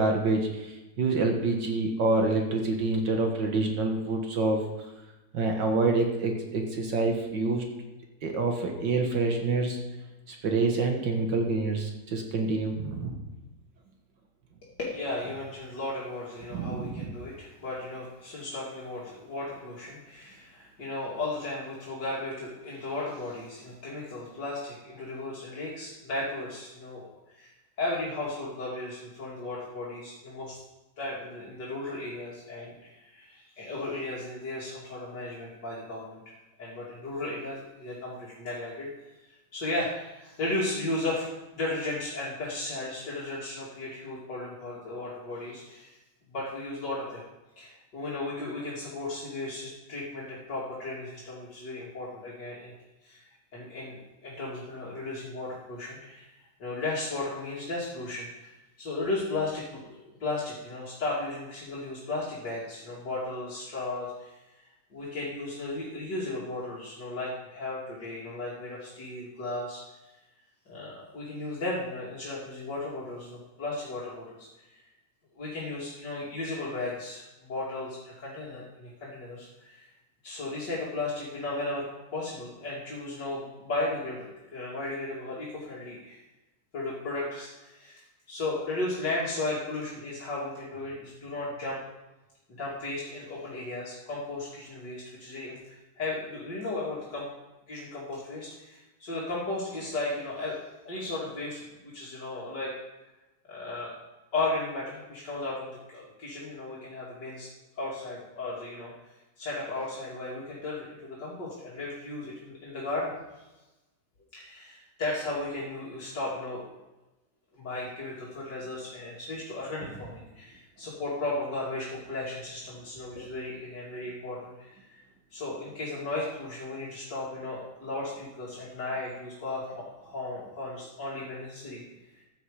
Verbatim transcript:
garbage, use L P G or electricity instead of traditional foods of uh, avoid ex- ex- excessive use of air fresheners, sprays and chemical cleaners. Just continue. Yeah, you mentioned a lot about you know how we can do it, but you know since talking about water pollution, you know all the time we throw garbage to, in the water bodies, you know chemicals, plastic into rivers and lakes, diapers, you know every household garbage is you know, thrown in the water bodies. You know, most time in the in the rural areas and in urban areas there there is some sort of management by the government, and but in rural areas they are completely neglected. So yeah, reduce use of detergents and pesticides. Detergents, you know, create huge problem for the water bodies, but we use a lot of them. We know we can, we can support sewage sys- treatment and proper drainage system, which is very important again in in in, in terms of you know reducing water pollution. You know, less water means less pollution. So reduce plastic plastic. You know, stop using single-use plastic bags. You know, bottles, straws. We can use you know re- reusable bottles. You know, like we have today. You know, like made of steel, glass, uh, we can use them you know instead of using water bottles, you know plastic water bottles. We can use you know usable bags, bottles and container in containers. So recycle plastic you know whenever possible, and choose you know biodegradable uh, biodegradable or eco-friendly produ- products. So reduce land soil pollution is how we can do it, is do not jump dump waste in open areas, compost kitchen waste, which is a have do, do you know about the com- kitchen compost waste? So the compost is like you know a- any sort of waste which is you know like uh, organic matter which comes out of the k- kitchen. You know we can have the bins outside or the you know set up outside where we can turn it into the compost and later use it in, in the garden. That's how we can use stop you know buying chemical fertilizers and, and switch to organic farming. Support proper garbage co- collection systems, you know which is very again very important. So in case of noise pollution, we need to stop, you know, loudspeakers at night, use car ho- ho- horns only when necessary.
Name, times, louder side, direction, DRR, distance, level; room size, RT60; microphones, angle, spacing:
voice 1, 0.0-4.6 5.3-7.6 8.2-9.8 10.3-13.2 16.5-17.1, right 3 dB, 75° right, 2 dB, 2.2 m, -27 dB
voice 2, 14.8-30.6 31.0-36.3 36.6-41.3 41.5-46.0 46.3-47.2 47.6-52.7 53.0-70.1 70.7-74.9 75.4-79.9 80.2-81.8 82.1-86.2 86.7-88.0 88.3-91.8 92.6-97.3 97.7-102.7 103.5-103.9 104.3-107.5 107.7-113.4 114.3-116.6 117.5-125.0 125.3-131.8 132.1-132.2, left 2 dB, 70° left, -6 dB, 3.0 m, -35 dB
14.5 x 8.7 x 5.0 m, 1.0 s
omnidirectional pair, 2.0 m